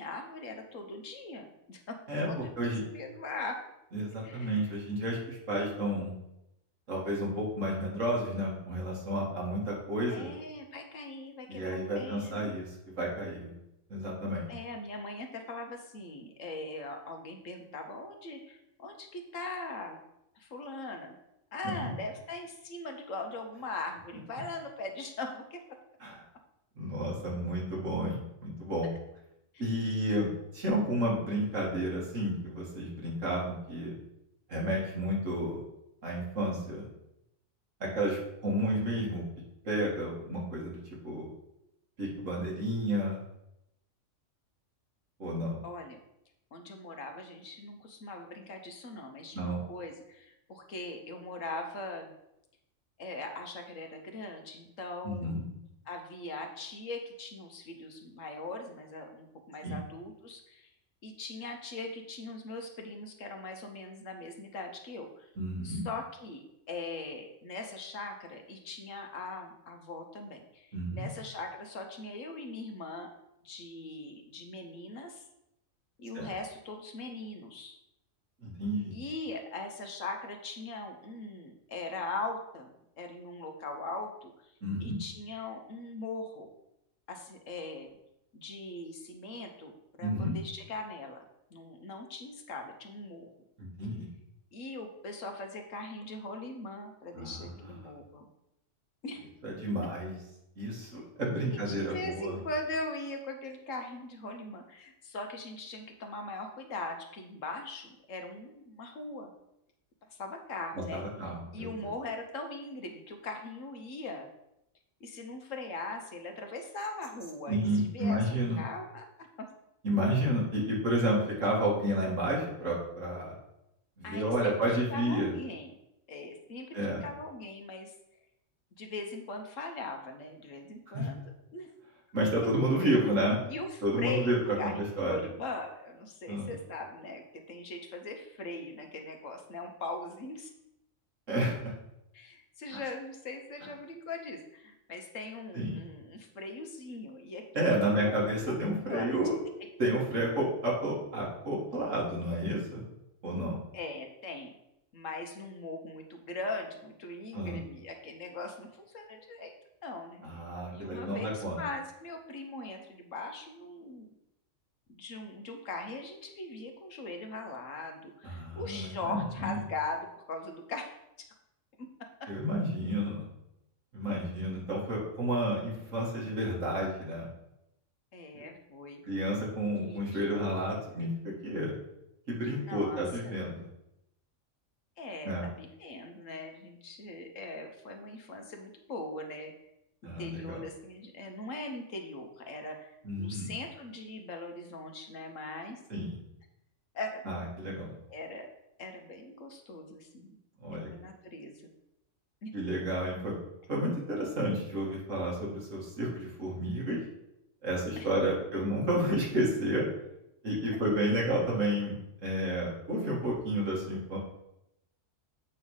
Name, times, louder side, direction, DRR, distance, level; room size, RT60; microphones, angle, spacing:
voice 1, 0.0-2.0 2.2-3.6 4.2-4.7 10.1-12.6 14.5-20.0 20.3-21.1 21.5-25.6 29.5-29.6 45.6-46.0 46.5-52.1 53.0-55.5 55.9-60.7 61.0-65.3 65.6-73.1 73.4-75.2 76.0-77.8 78.9-84.5 84.8-86.5 87.1-87.9 88.3-91.2 91.5-93.3 94.5-98.3 99.0-99.2 101.7-109.3 110.1-111.0 111.5-114.3 115.0-119.5 124.0-125.7 126.1-127.9 128.8-131.7 132.6-132.9 133.5-140.5 142.1-148.3 148.9-149.3 153.7-154.5 154.9-159.5 159.8-160.4 160.7-164.1 164.9-170.9 172.2-172.3 178.1-179.0 179.7-180.4 182.6-183.4 185.0-189.5 190.0-195.8 196.9-197.2 198.1-198.5 198.8-200.3 200.7-201.6 202.4-202.5 208.0-208.1 208.5-208.7, left 2 dB, 70° left, 4 dB, 1.3 m, -40 dB
voice 2, 3.9-6.1 6.9-10.3 11.5-13.5 13.9-14.5 21.6-21.9 26.0-26.2 26.8-28.9 29.6-30.3 30.5-33.9 34.5-35.6 36.0-36.9 37.8-39.2 39.6-41.3 42.0-43.2 45.2-45.6 49.3-49.6 55.0-55.4 59.6-59.8 65.4-65.8 70.7-71.1 76.1-76.3 78.4-78.9 84.6-85.0 90.0-90.4 93.6-94.1 97.1-97.3 99.4-100.2 100.6-102.4 110.9-111.7 117.5-118.6 119.8-123.3 124.0-125.3 126.7-127.0 130.9-131.1 132.1-133.4 133.8-135.2 136.3-136.5 141.3-141.7 142.7-142.8 145.5-145.8 147.5-149.4 149.8-152.9 153.2-153.6 157.3-157.6 160.2-161.6 168.2-169.6 172.3-173.2 173.9-177.3 178.3-178.4 179.0-181.7 182.3-183.7 185.2-185.5 190.0-190.6 193.0-193.5 195.9-196.2 197.3-197.9 200.6-200.9 202.5-203.3 203.7-207.0 207.6-209.8 210.4-214.2, equal, 65° right, -3 dB, 2.3 m, -31 dB
8.1 x 3.3 x 5.5 m, 0.83 s
omnidirectional pair, 1.4 m